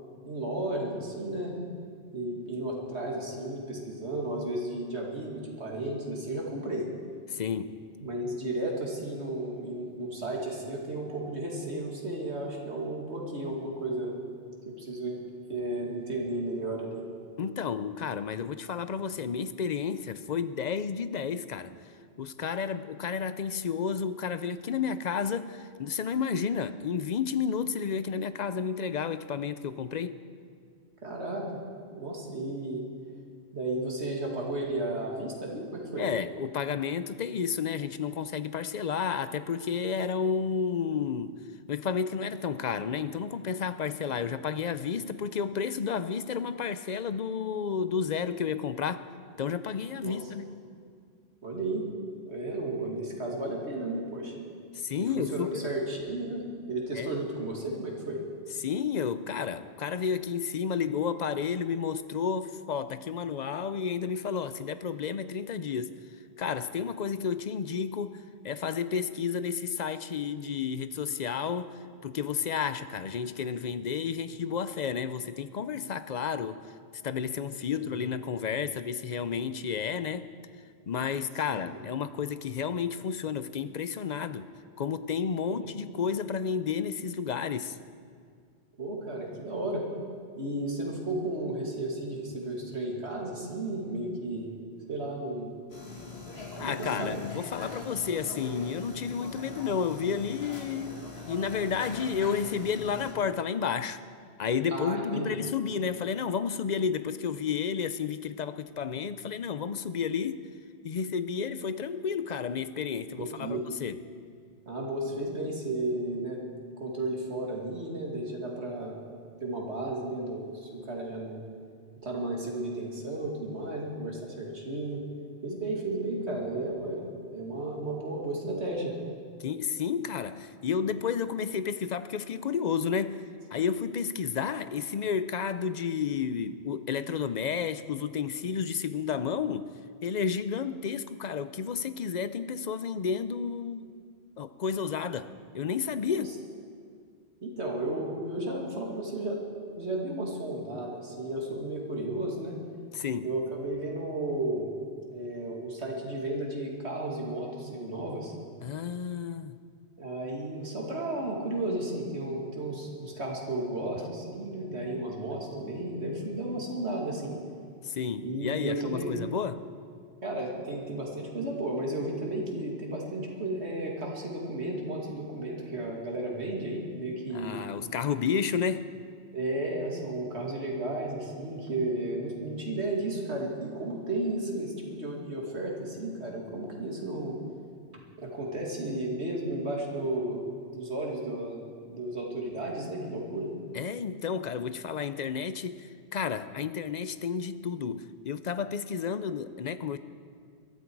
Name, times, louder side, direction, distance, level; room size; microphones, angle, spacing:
voice 1, 0.2-1.5 2.1-6.9 8.0-14.1 14.7-15.2 15.5-17.0 31.0-31.5 31.9-32.9 33.5-36.1 50.0-50.2 51.4-51.9 52.3-54.3 55.0-58.2 77.7-77.9 81.5-81.8 85.6-85.7 88.8-89.8 90.4-94.5 94.9-95.5 96.6-97.2 104.7-105.4 113.2-113.6 114.7-116.4 116.8-119.0 119.4-121.4 122.0-125.0 125.4-127.0 127.3-128.9 146.1-146.2 147.4-149.4 149.8-152.6 153.2-154.7 155.1-158.3 160.0-167.4 168.2-169.1 170.2-177.5 179.3-187.4 188.2-190.4 190.7-193.5, right 1 dB, 75° right, 2.7 m, -33 dB
voice 2, 7.3-7.8 17.4-21.7 22.2-30.2 36.0-41.4 41.7-49.1 49.4-50.7 54.7-55.7 56.9-57.1 58.6-66.0 66.4-76.6 77.0-80.3 80.9-84.5 84.8-87.8 96.6-101.0 101.3-104.0 104.4-110.4 110.8-114.0 129.4-139.7 140.0-143.8 144.4-146.3 152.9-153.3 158.6-159.6 167.8-169.6 177.3-178.9 193.7-200.0, left 7 dB, 50° left, 0.6 m, -31 dB
sound 1, 95.7-103.1, left 3 dB, 65° left, 2.2 m, -41 dB
22.0 x 13.5 x 4.7 m
omnidirectional pair, 1.1 m